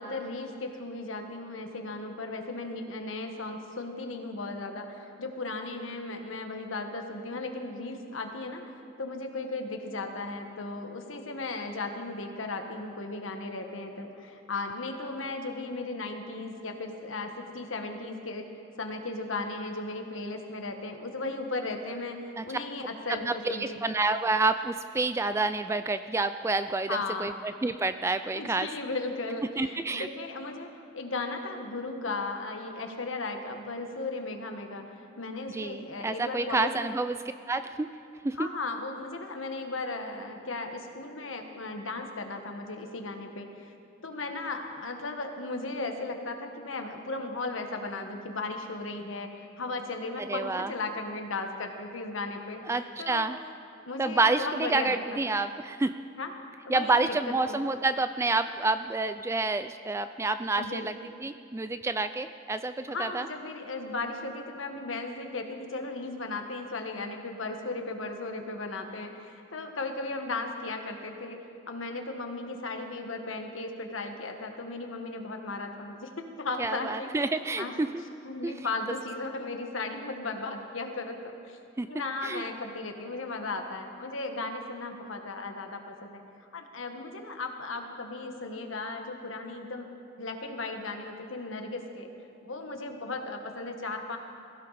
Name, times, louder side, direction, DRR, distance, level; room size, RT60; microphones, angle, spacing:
voice 1, 0.0-8.7 9.0-18.4 18.8-23.8 26.9-27.4 28.3-36.9 38.3-43.7 44.0-52.6 53.0-53.3 53.9-55.3 56.2-56.3 56.6-57.7 60.6-60.9 62.9-77.2 77.6-77.7 78.2-81.6 81.8-86.2 86.5-89.9 90.2-92.1 92.4-94.2, left 3 dB, 80° left, 4 dB, 1.6 m, -36 dB
voice 2, 23.1-28.7 29.6-30.1 35.5-37.9 38.2-38.5 50.3-50.7 52.7-53.4 54.0-55.9 56.7-60.9 61.2-63.3 76.6-78.0 78.4-78.5 81.8-81.9 82.2-82.4, right 3 dB, 15° right, 10 dB, 0.3 m, -28 dB
22.0 x 15.5 x 4.2 m, 2.5 s
head